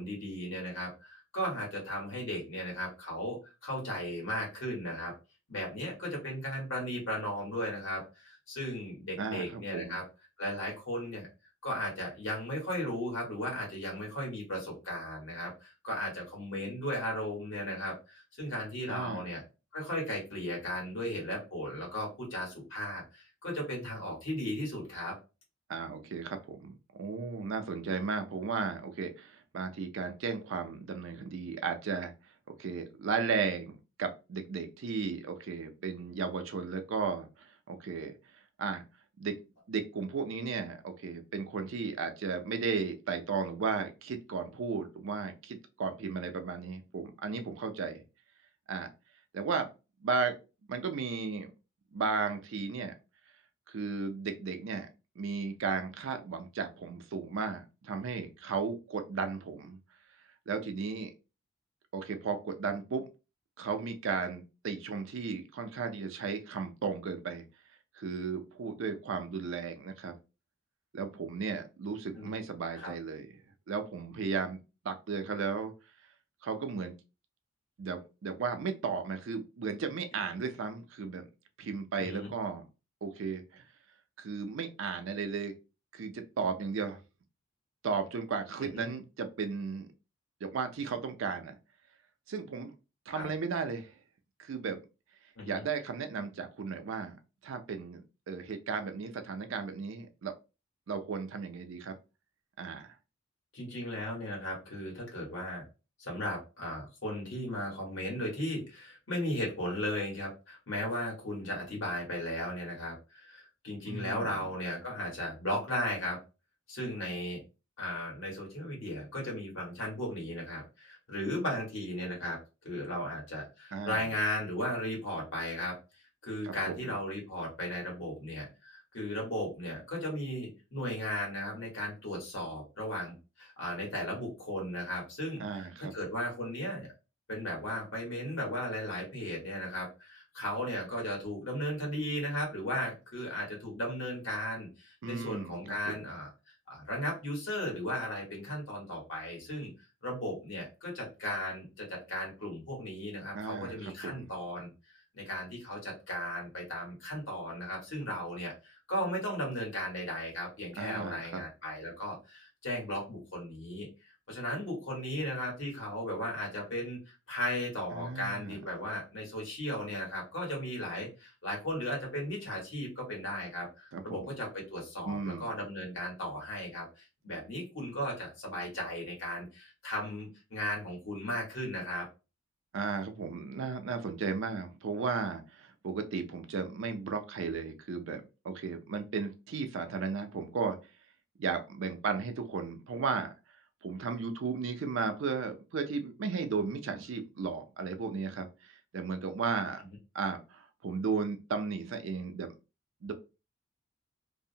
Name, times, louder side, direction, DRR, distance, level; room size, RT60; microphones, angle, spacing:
voice 1, 0.0-5.1 5.5-10.0 10.4-11.3 11.6-19.4 19.7-25.1 72.2-72.3 72.7-72.9 82.0-82.3 88.6-88.9 93.1-93.3 95.4-95.6 103.5-105.6 106.0-116.2 116.7-117.4 117.8-122.4 122.6-125.7 126.2-136.9 137.3-146.3 146.7-149.7 150.0-154.7 155.1-182.0 199.8-199.9, equal, 70° left, -2 dB, 1.3 m, -36 dB
voice 2, 9.2-10.0 18.9-19.3 25.7-32.1 32.6-38.1 38.6-38.8 39.2-39.4 39.7-48.0 48.7-48.9 49.3-49.7 50.0-50.3 50.7-51.5 51.9-52.9 53.7-54.9 55.2-59.8 60.5-61.1 61.9-63.1 63.6-67.4 68.0-70.2 70.9-73.3 73.7-74.6 74.8-75.7 76.4-76.9 77.8-81.3 81.6-82.6 83.0-83.6 84.2-85.5 85.9-87.0 87.8-89.9 90.4-91.5 92.3-92.7 93.1-93.9 94.4-94.8 95.5-97.2 97.4-98.0 98.3-100.3 100.9-101.9 102.6-102.9 113.9-114.5 123.7-124.1 126.4-126.9 135.4-135.9 145.0-145.6 145.9-146.1 153.3-154.3 160.8-161.4 167.9-168.6 173.9-174.3 175.1-175.5 182.7-190.8 191.4-193.3 193.8-199.8 200.1-202.5 203.0-203.1, right 5 dB, 70° right, 7 dB, 0.4 m, -35 dB
2.6 x 2.0 x 2.7 m, 0.29 s
head